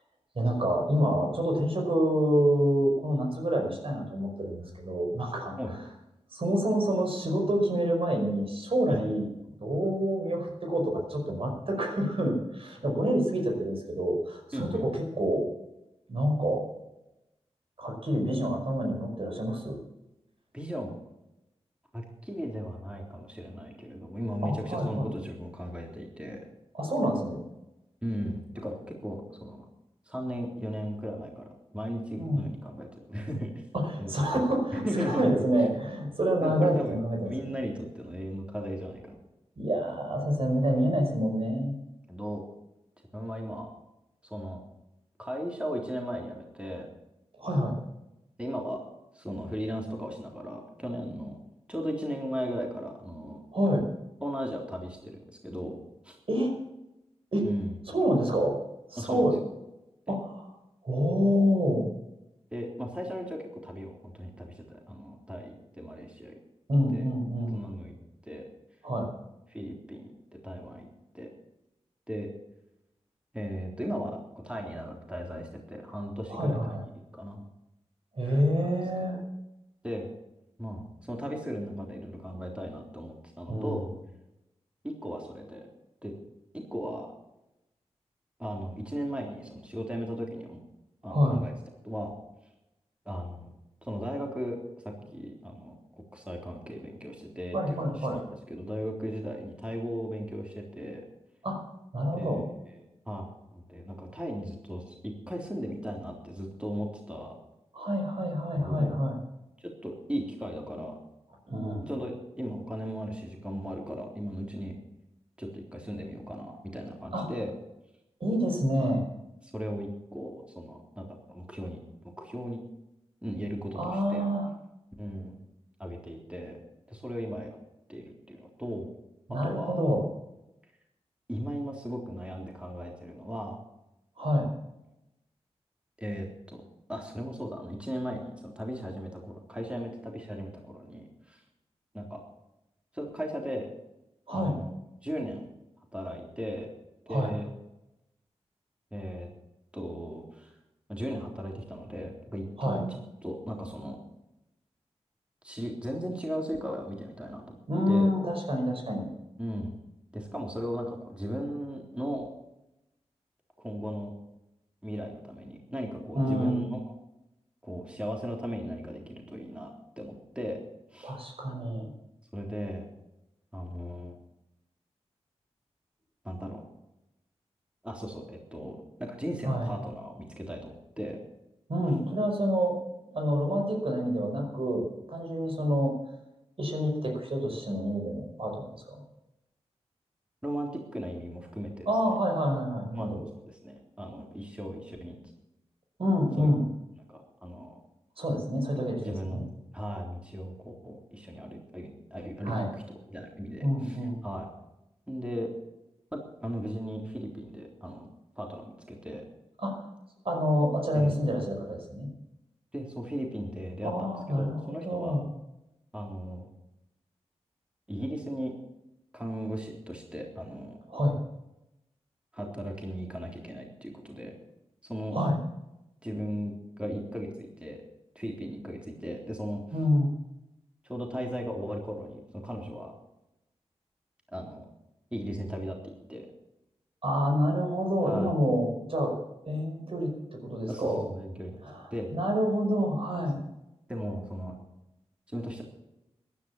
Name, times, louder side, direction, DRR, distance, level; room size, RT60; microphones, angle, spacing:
voice 1, 0.4-5.6 6.3-9.3 9.6-15.5 16.1-16.6 17.8-19.8 24.4-25.1 26.7-27.4 32.2-32.5 33.7-37.5 39.6-41.8 47.4-47.8 53.5-53.9 56.3-56.5 57.3-57.4 57.9-58.6 58.9-59.4 60.1-60.4 60.8-61.9 66.7-67.6 68.8-69.1 76.3-76.8 78.1-79.2 83.5-83.8 91.1-91.4 97.5-98.2 101.4-101.7 101.9-102.4 107.7-109.2 111.5-111.9 117.1-117.3 118.2-119.1 123.8-124.5 129.3-130.0 134.2-134.5 144.3-144.6 147.1-147.3 152.6-152.8 157.7-159.1 166.2-166.6 171.0-171.9 179.4-179.7 181.7-182.8 183.1-185.9 186.6-189.0 191.9-193.2 196.0-196.7 198.2-199.4 202.4-202.7 203.6-204.2 209.6-209.9 210.3-212.1 213.8-215.2 220.9-221.2 225.1-225.4 229.7-230.1 237.0-239.2 239.5-240.1 240.4-241.0 241.6-243.4, equal, 55° right, 3 dB, 5.2 m, -28 dB
voice 2, 14.5-14.9 20.5-21.0 21.9-26.4 28.0-28.8 29.0-29.7 30.1-33.5 34.0-34.4 34.7-35.3 36.4-37.0 37.3-39.2 42.1-42.4 43.1-43.7 44.2-44.6 45.2-46.9 48.4-48.8 49.1-51.4 51.7-53.4 54.2-55.8 56.0-56.2 57.4-57.8 59.0-59.3 62.5-66.3 66.9-67.1 67.5-67.9 68.3-68.4 69.5-70.1 70.4-70.9 71.1-71.3 72.1-72.3 73.3-74.2 74.4-76.7 77.1-77.4 78.2-78.4 78.6-78.7 79.8-80.1 80.6-83.9 84.8-85.7 86.0-86.1 86.5-87.1 88.4-90.6 91.0-91.5 91.8-92.1 93.1-93.5 93.8-94.6 94.8-95.7 96.1-101.0 102.1-107.3 108.6-109.0 109.6-111.0 111.8-114.7 115.4-117.5 118.8-119.0 119.4-121.8 122.2-122.6 123.2-124.2 125.0-125.4 125.8-126.6 126.9-127.6 127.9-128.9 129.4-129.8 131.3-133.6 136.0-136.6 136.9-141.4 141.9-142.2 142.9-143.7 144.3-144.7 145.0-145.5 145.9-146.7 147.1-147.5 148.9-149.3 149.7-150.5 150.9-154.0 155.4-157.6 157.9-158.1 159.4-159.8 160.1-162.3 163.6-164.1 164.8-166.8 167.6-169.7 170.0-170.6 170.9-171.2 172.3-172.9 173.5-174.2 176.2-176.6 177.8-180.7 181.0-181.2 190.4-191.9 192.9-195.2 196.4-196.5 197.1-197.7 199.0-199.5 199.7-202.8 203.1-204.0 204.2-204.5 205.1-205.5 206.1-208.1 208.4-209.2 210.9-211.1 212.7-214.1 214.3-215.3 215.9-216.5 217.9-218.5 219.1-220.8 222.3-224.3 224.8-225.2 226.0-227.8 228.2-229.6 230.8-232.9 234.3-234.6 235.1-236.3 238.1-238.4 240.7-241.6 241.9-242.1 243.9-244.5 245.3-245.6, equal, 10° right, 0 dB, 3.6 m, -37 dB
14.5 x 11.0 x 7.2 m, 0.90 s
cardioid pair, 60°, 11 cm